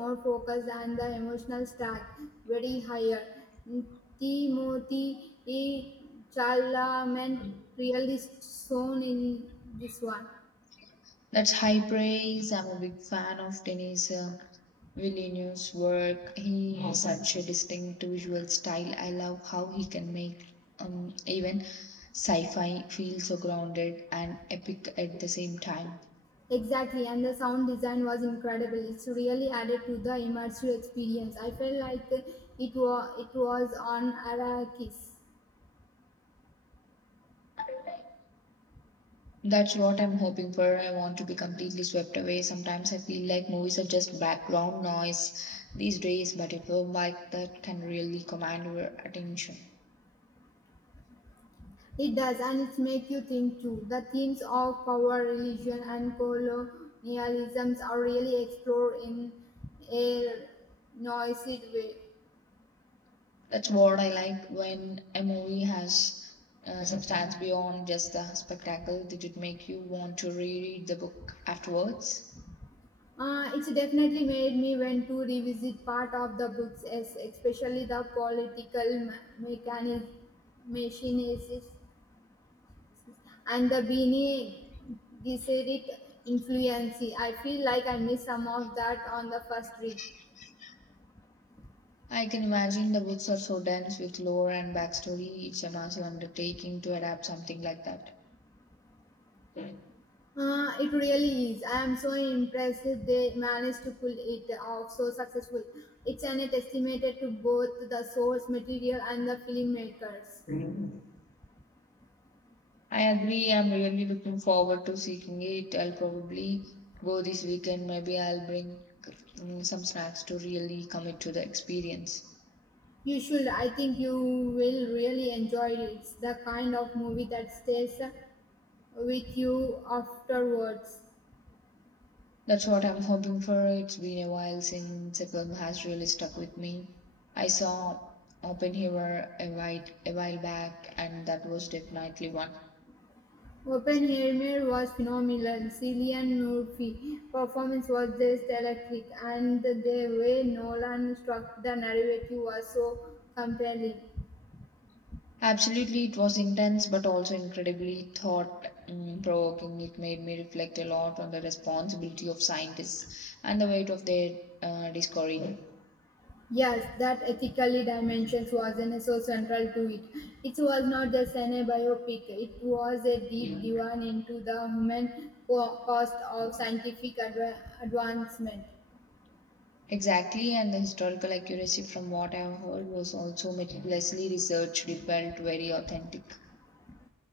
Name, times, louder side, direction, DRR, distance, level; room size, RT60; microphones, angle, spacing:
voice 1, 0.0-3.2 3.7-3.8 4.2-5.2 5.5-5.8 6.4-7.4 7.8-9.4 9.7-10.2 26.5-32.2 32.6-34.9 52.0-59.3 59.9-60.5 61.0-61.9 73.2-80.1 80.7-81.6 83.5-84.5 84.9-85.0 85.2-86.0 86.3-90.0 100.4-105.6 106.1-110.2 123.0-128.1 129.0-130.8 143.6-152.9 153.4-154.0 166.5-178.6, left 1 dB, 15° left, 4 dB, 1.1 m, -31 dB
voice 2, 11.3-14.4 15.0-20.5 20.8-26.0 37.6-38.0 39.4-49.6 63.5-66.3 66.6-72.2 90.0-90.7 92.1-98.0 99.5-99.8 110.5-111.1 112.9-116.6 117.0-122.2 132.5-136.9 137.3-138.0 138.4-142.6 155.4-164.3 164.6-165.6 168.2-168.3 173.4-173.8 176.4-176.6 179.9-186.4, left 3 dB, 35° left, 8 dB, 1.7 m, -31 dB
25.0 x 24.5 x 5.7 m, 0.75 s
head